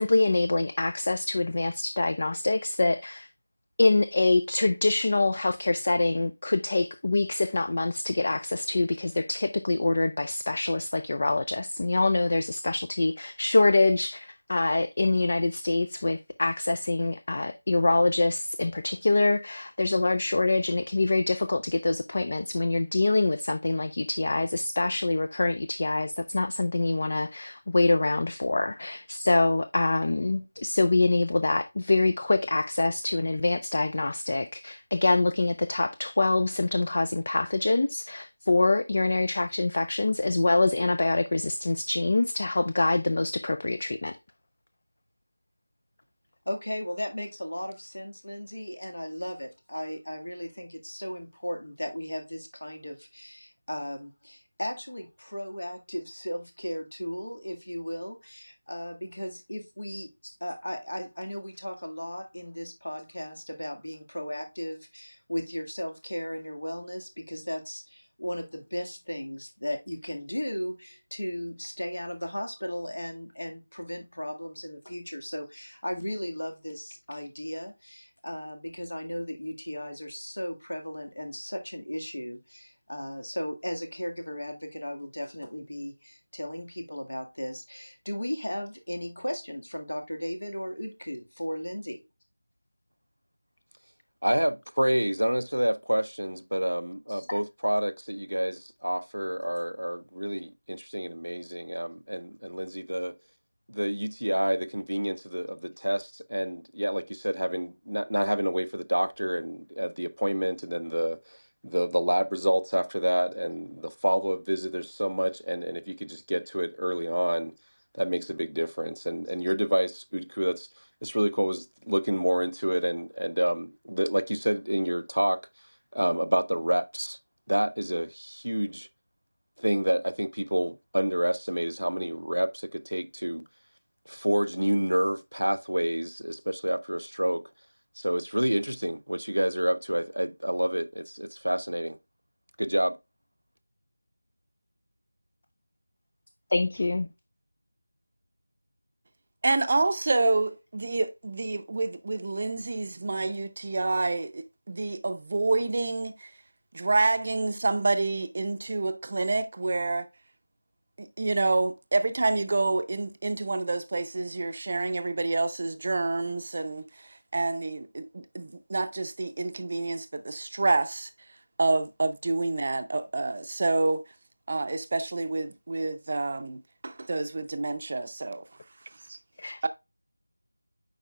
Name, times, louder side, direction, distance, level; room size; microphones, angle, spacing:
voice 1, 0.0-3.3 3.8-44.2 97.1-97.3 146.5-147.1 179.4-179.7, left 2 dB, 40° left, 0.4 m, -25 dB
voice 2, 46.5-60.1 60.4-92.0, equal, 75° left, 1.9 m, -36 dB
voice 3, 94.2-103.1 103.7-111.4 111.6-117.5 118.0-120.7 121.0-125.4 125.9-127.2 127.5-128.9 129.6-133.5 134.1-137.4 138.0-142.0 142.6-143.0, equal, 85° right, 0.6 m, -28 dB
voice 4, 149.4-156.3 156.7-160.1 161.0-166.8 167.3-171.1 171.6-174.0 174.5-178.4 179.1-179.2 179.6-179.7, right 3 dB, 35° right, 0.6 m, -28 dB
9.0 x 4.8 x 2.4 m
figure-of-eight pair, 170°, 0 cm